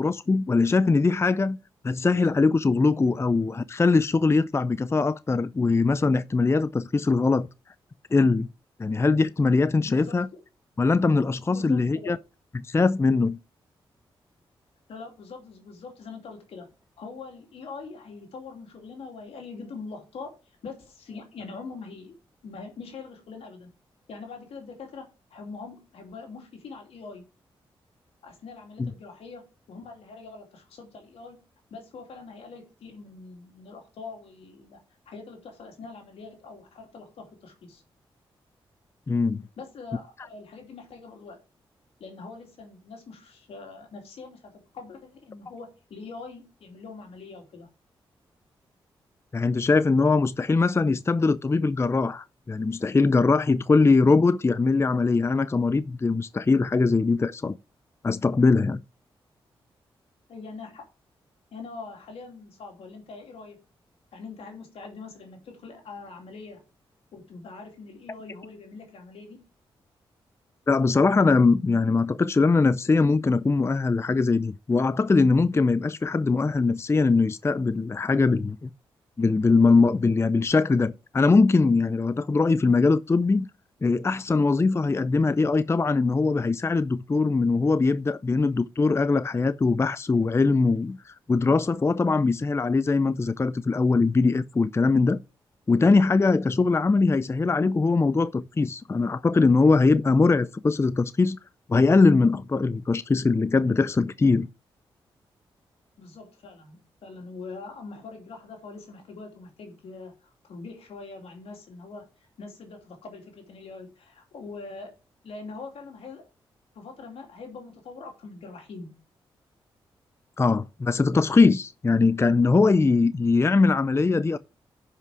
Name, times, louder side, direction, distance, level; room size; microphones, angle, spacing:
voice 1, 0.0-1.6 1.8-7.5 8.1-8.5 8.8-10.3 10.8-12.2 12.5-13.4 28.8-28.9 39.1-39.4 49.3-57.5 58.0-58.8 70.7-78.7 79.2-83.5 83.8-95.2 95.7-101.4 101.7-104.5 120.4-124.4, left 3 dB, 25° left, 0.4 m, -21 dB
voice 2, 9.8-10.2 11.5-12.1 14.9-16.7 17.0-20.4 20.6-22.1 22.4-23.7 24.1-27.2 28.2-31.4 31.7-34.8 35.1-37.8 39.6-41.4 42.0-47.7 60.3-60.8 61.5-63.6 64.1-66.6 67.1-69.4 106.0-112.0 112.4-114.9 115.2-116.3 116.7-118.9, left 4 dB, 75° left, 2.8 m, -43 dB
10.5 x 5.6 x 4.8 m
supercardioid pair, 50°, 10 cm